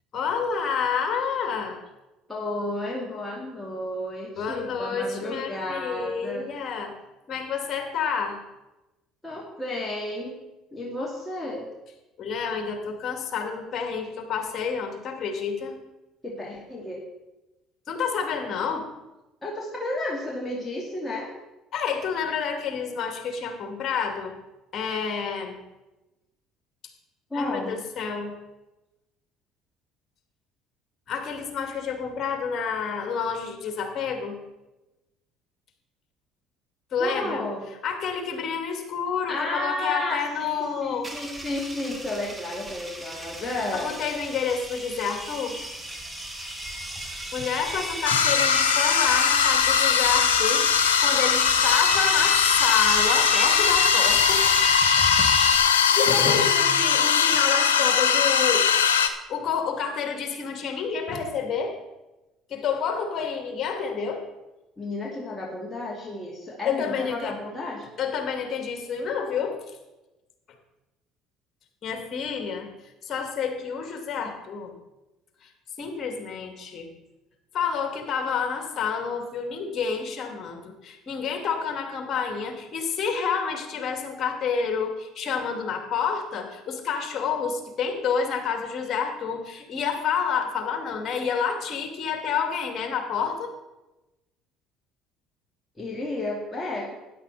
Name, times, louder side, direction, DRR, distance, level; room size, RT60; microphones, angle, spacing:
voice 1, 0.1-1.8 4.4-7.0 7.3-8.4 12.2-15.8 17.9-18.9 21.7-24.3 24.7-25.6 27.3-28.3 31.1-34.4 36.9-37.5 37.8-41.1 43.4-45.6 47.3-54.4 56.0-58.7 59.3-61.8 62.5-64.3 66.6-67.3 68.0-69.8 71.8-72.7 73.0-74.7 75.4-75.5 75.8-76.9 77.5-93.5, left 6 dB, 45° left, 4 dB, 2.6 m, -29 dB
voice 2, 2.3-6.5 9.2-10.4 10.7-11.7 16.2-17.0 19.4-21.3 27.3-27.8 37.0-37.7 39.3-44.0 64.8-67.9 95.8-96.9, left 2 dB, 15° left, -3 dB, 2.5 m, -32 dB
sound 1, 41.0-55.6, equal, 15° right, 2.1 m, -31 dB
sound 2, 48.0-59.1, left 7 dB, 90° left, 0.6 m, -20 dB
12.5 x 10.0 x 4.2 m, 1.0 s
hypercardioid pair, 65°, 0 cm